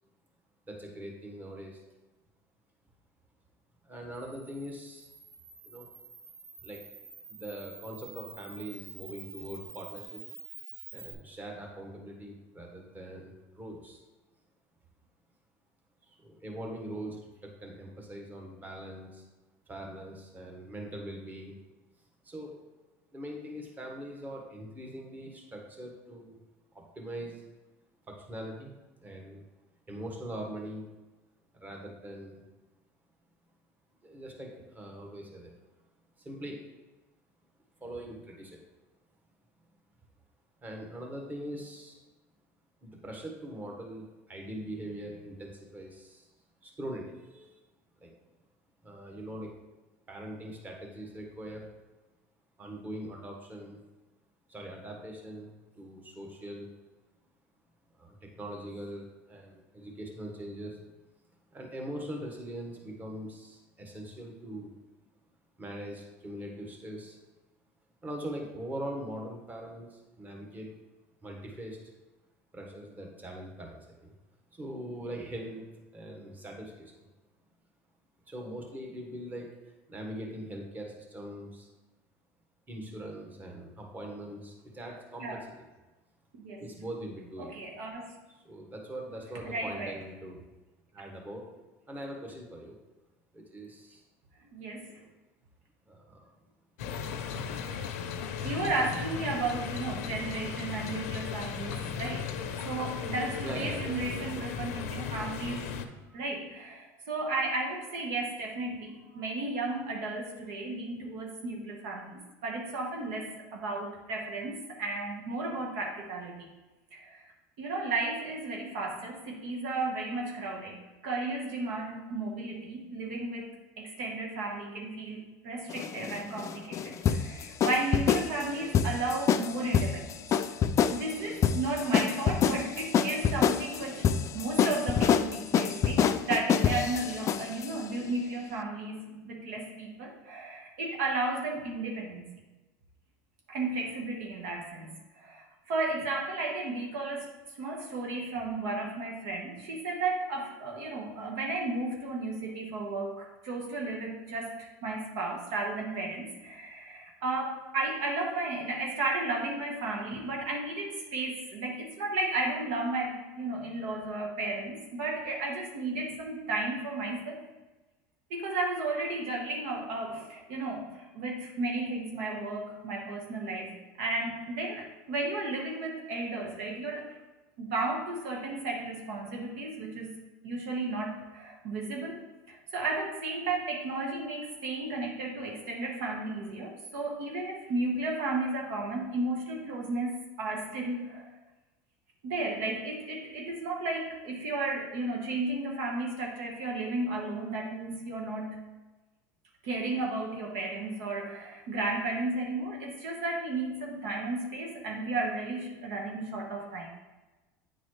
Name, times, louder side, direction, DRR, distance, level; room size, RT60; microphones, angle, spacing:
voice 1, 0.7-1.8 3.8-5.1 5.6-5.9 6.6-6.8 7.3-10.2 10.6-10.7 10.9-14.0 16.0-19.2 19.7-21.6 22.2-22.6 23.1-26.4 26.7-27.4 28.1-28.7 29.0-29.4 29.9-30.9 31.6-32.4 34.0-35.5 36.2-36.6 37.8-38.6 40.6-42.0 42.8-46.3 46.6-47.6 48.0-48.1 48.8-49.5 50.1-51.7 52.6-53.8 54.5-56.7 57.9-60.8 61.5-64.7 65.6-67.2 68.0-70.7 71.2-71.8 72.5-74.1 74.5-75.7 75.9-77.1 78.3-81.7 82.7-85.5 86.6-87.6 88.4-90.4 90.9-91.5 91.9-92.8 93.3-94.0 94.9-95.1 95.9-96.2 103.4-104.6, right 1 dB, 20° right, 0 dB, 1.4 m, -42 dB
Camera, 4.1-11.1, right 5 dB, 60° right, 1.2 m, -48 dB
voice 2, 87.4-88.1 89.4-90.0 94.5-95.0 97.5-97.8 98.4-102.3 102.6-105.7 106.1-116.3 116.9-117.2 117.6-130.2 130.9-134.0 134.3-142.2 143.5-167.4 168.3-177.1 177.6-180.1 180.4-182.2 182.5-191.4 192.2-198.6 199.6-206.9, right 2 dB, 80° right, 0 dB, 1.3 m, -34 dB
sound 1, 96.8-105.9, left 7 dB, 85° left, 0.6 m, -36 dB
sound 2, 125.7-137.7, left 7 dB, 40° left, 0.4 m, -27 dB
9.0 x 4.0 x 3.2 m, 1.1 s
supercardioid pair, 105°, 8 cm